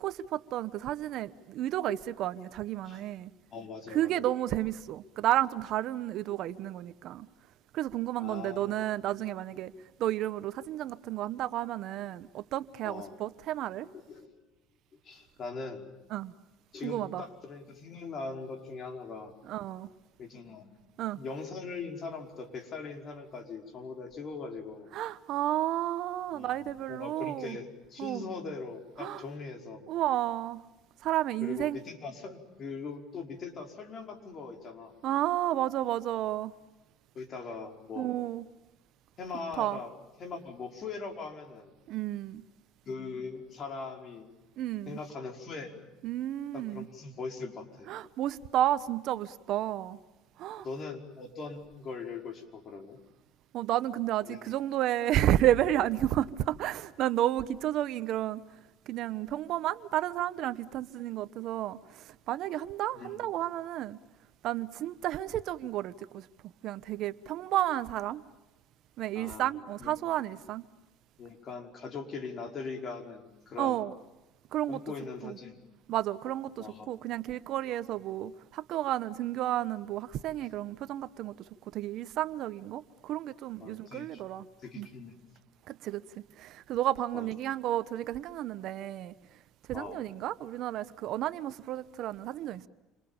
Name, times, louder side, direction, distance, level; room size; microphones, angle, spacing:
voice 1, 0.0-3.3 3.9-7.3 7.7-9.7 10.0-13.9 16.1-16.3 16.8-17.2 19.5-19.9 21.0-21.2 24.9-27.6 28.0-28.2 29.0-29.2 29.9-30.6 31.0-31.8 35.0-36.5 38.0-38.5 39.6-39.8 41.9-42.4 44.6-45.0 46.0-46.9 47.9-50.0 50.4-50.6 53.5-58.4 58.9-64.0 64.4-66.3 66.6-68.2 69.0-70.7 73.6-73.9 74.5-74.9 75.2-75.4 75.9-81.3 81.7-84.4 84.7-84.9 85.7-86.0 86.4-89.2 89.7-92.7, right 13 dB, 55° right, 1.1 m, -31 dB
voice 2, 3.5-4.3 8.2-8.8 12.8-13.2 14.1-14.3 15.0-15.9 16.7-19.3 20.2-20.7 21.2-24.9 26.3-29.9 31.4-34.9 37.2-38.1 39.2-41.7 42.9-44.3 44.9-45.8 46.5-47.9 50.6-53.0 54.2-54.5 62.9-63.3 69.2-69.5 69.8-70.0 71.2-73.8 74.7-75.6 76.6-76.9 83.6-84.2 84.6-85.2 87.1-87.3 89.7-90.0, left 4 dB, 40° left, 5.2 m, -41 dB
29.0 x 27.5 x 7.2 m
cardioid pair, 125°, 0 cm